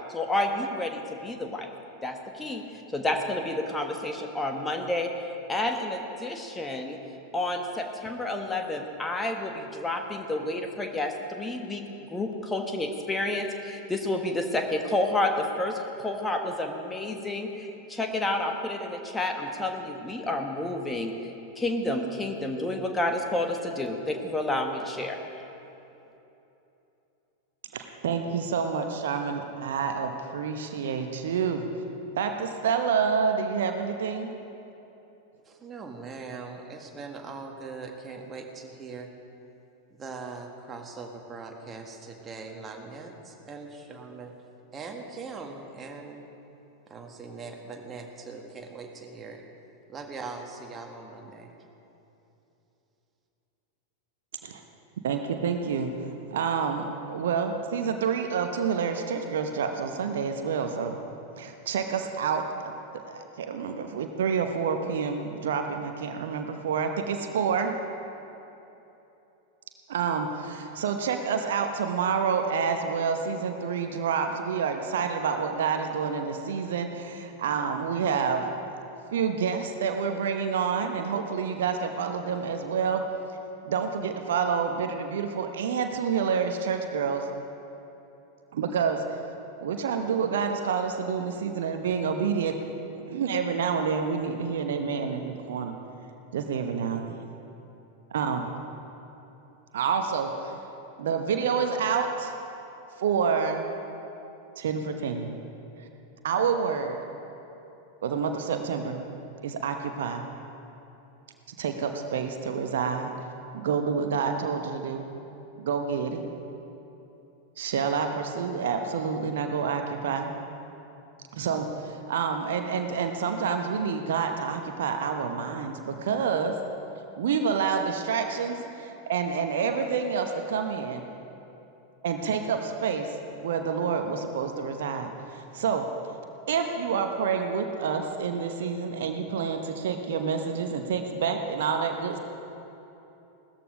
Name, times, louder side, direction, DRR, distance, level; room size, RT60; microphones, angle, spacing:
voice 1, 0.1-1.7 2.0-5.1 5.5-7.0 7.3-11.8 12.1-21.1 21.6-25.2, left 1 dB, 10° left, 3 dB, 1.3 m, -30 dB
voice 2, 27.7-31.7 32.2-34.3 54.4-54.6 55.0-61.0 61.4-67.8 69.9-78.5 79.1-83.0 83.6-87.3 88.5-89.0 89.6-92.6 93.1-95.7 96.3-97.2 98.1-98.5 99.7-100.5 101.0-102.3 103.0-103.6 104.6-105.4 106.2-107.0 108.0-109.1 109.4-110.2 111.6-113.1 113.5-115.1 115.6-116.2 117.6-120.3 121.3-126.5 127.2-131.1 132.0-133.1 133.4-135.9 136.5-142.2, right 6 dB, 60° right, 5 dB, 0.9 m, -28 dB
voice 3, 35.4-39.1 40.0-44.3 44.7-46.2 46.9-49.4 49.9-51.5, right 4 dB, 20° right, 2 dB, 1.8 m, -41 dB
17.0 x 14.0 x 5.1 m, 3.0 s
figure-of-eight pair, 90°, 0 cm